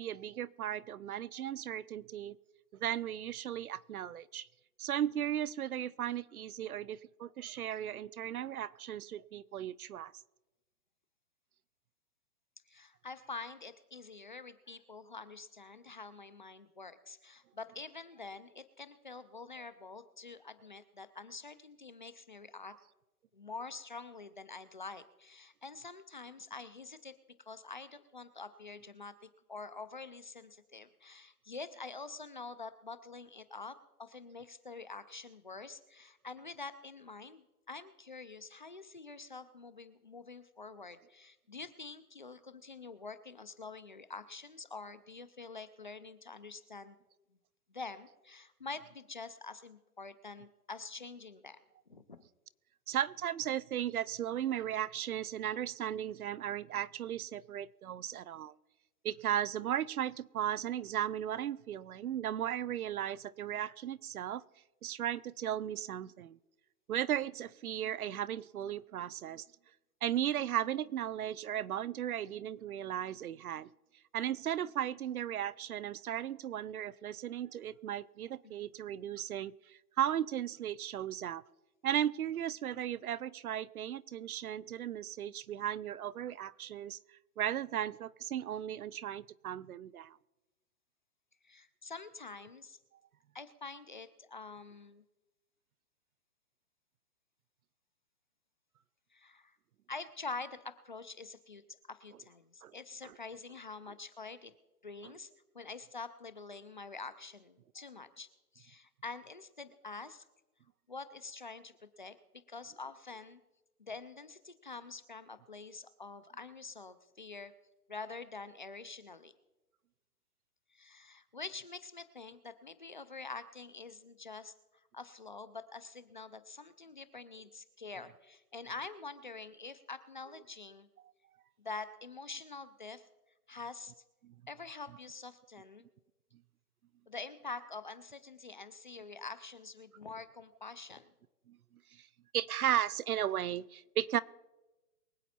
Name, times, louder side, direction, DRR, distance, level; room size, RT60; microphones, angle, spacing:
voice 1, 0.0-2.4 2.8-4.5 4.8-10.1 52.9-58.5 59.0-64.4 64.8-66.4 66.9-69.5 70.0-73.7 74.1-81.4 81.8-87.0 87.4-90.2 102.6-102.7 103.0-103.1 134.2-134.3 141.5-141.6 141.9-142.1 142.3-144.2, right 11 dB, 70° right, 19 dB, 0.6 m, -36 dB
voice 2, 12.7-22.7 23.3-27.1 27.5-29.1 29.5-47.0 47.7-51.6 51.9-52.2 91.4-92.8 93.3-95.0 99.1-99.6 99.9-101.6 101.9-104.5 104.8-105.3 105.5-108.3 108.5-110.2 110.9-112.2 112.5-113.4 113.8-117.5 117.9-119.3 120.7-130.9 131.6-133.0 133.5-133.9 134.5-135.8 137.1-141.1, left 4 dB, 35° left, 12 dB, 0.5 m, -46 dB
23.5 x 8.1 x 4.3 m, 1.0 s
hypercardioid pair, 175°, 45 cm